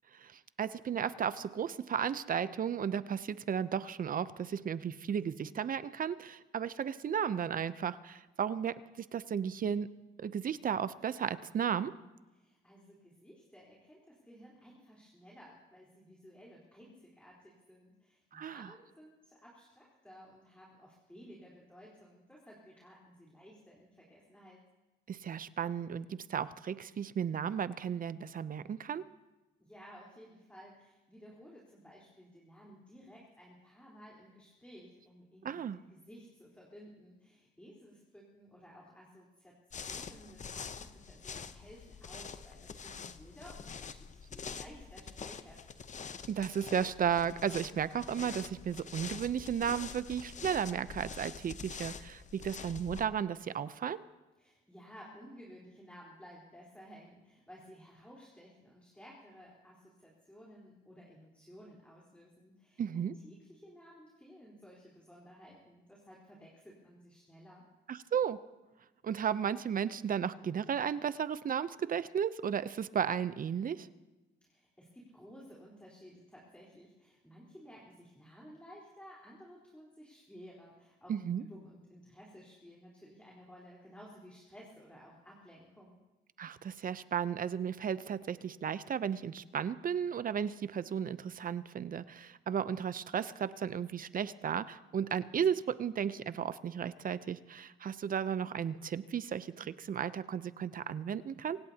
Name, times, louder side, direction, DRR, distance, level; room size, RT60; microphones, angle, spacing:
voice 1, 0.1-9.9 10.2-11.9 18.3-18.7 25.1-29.0 35.4-35.8 46.3-54.0 62.8-63.1 67.9-68.4 69.0-73.9 81.1-81.4 86.4-101.6, right 8 dB, 45° right, 15 dB, 0.7 m, -34 dB
voice 2, 12.3-24.6 29.6-45.6 54.4-67.7 74.4-86.0, equal, 5° left, -4 dB, 4.0 m, -55 dB
sound 1, 39.7-53.0, left 6 dB, 35° left, 0.8 m, -46 dB
26.0 x 16.5 x 2.9 m, 1.1 s
cardioid pair, 90°, 20 cm